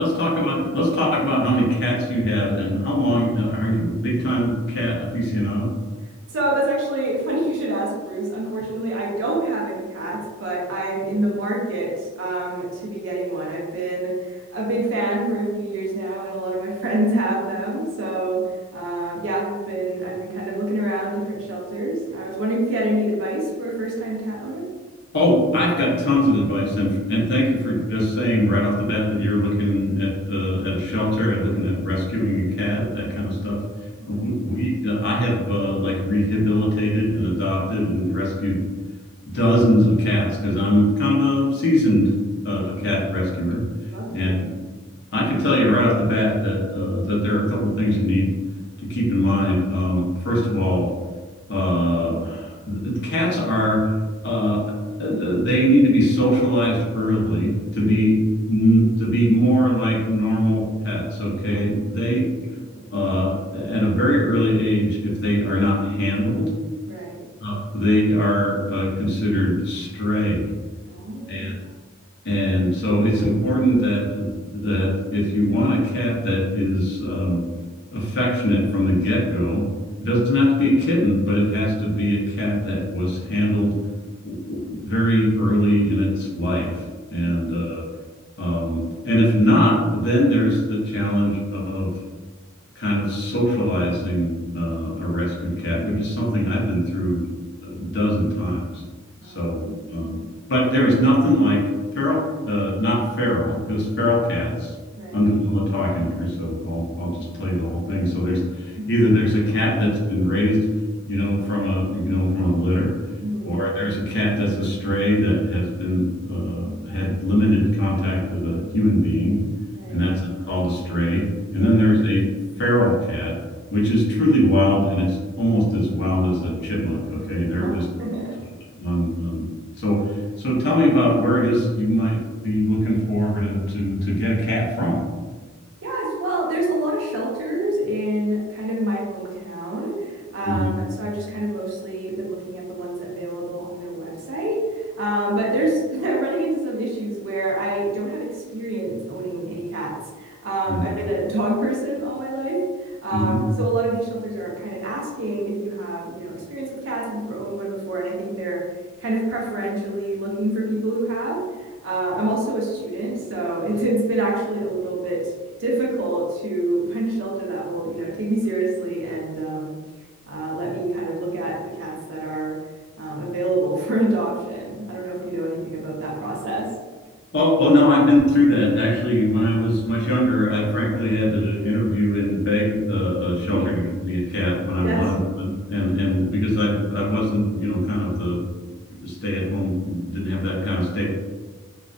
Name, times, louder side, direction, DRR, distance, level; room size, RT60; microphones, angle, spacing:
voice 1, 0.0-5.7 25.1-33.6 34.1-38.6 39.3-42.1 42.4-43.6 44.1-44.5 45.1-48.3 48.8-50.9 51.5-53.8 54.2-54.6 55.0-58.2 58.5-62.3 62.9-66.5 67.4-70.5 71.3-71.5 72.2-77.4 77.9-79.7 80.0-83.7 84.2-86.8 87.1-87.8 88.4-91.9 92.8-97.2 97.6-98.8 99.2-100.2 100.5-101.6 101.9-104.7 105.1-110.7 111.0-112.9 113.4-119.5 119.9-122.3 122.6-123.3 123.7-127.9 128.8-129.5 129.8-130.0 130.4-135.0 140.4-140.7 150.7-150.8 153.1-153.4 177.3-188.4 188.9-191.0, equal, 60° left, -4 dB, 0.6 m, -21 dB
voice 2, 6.3-18.4 18.7-24.6 34.1-34.2 43.9-44.3 57.8-58.0 66.9-67.2 70.8-71.5 87.2-87.3 99.2-100.1 105.0-105.2 113.2-113.6 119.8-120.0 121.6-121.7 127.6-128.3 128.8-129.0 135.8-149.9 150.2-158.6 159.0-161.4 161.8-165.2 165.6-169.7 170.3-172.5 173.0-176.7 183.5-183.6 184.8-185.0, right 1 dB, 80° right, -3 dB, 0.5 m, -26 dB
2.3 x 2.1 x 2.5 m, 1.4 s
head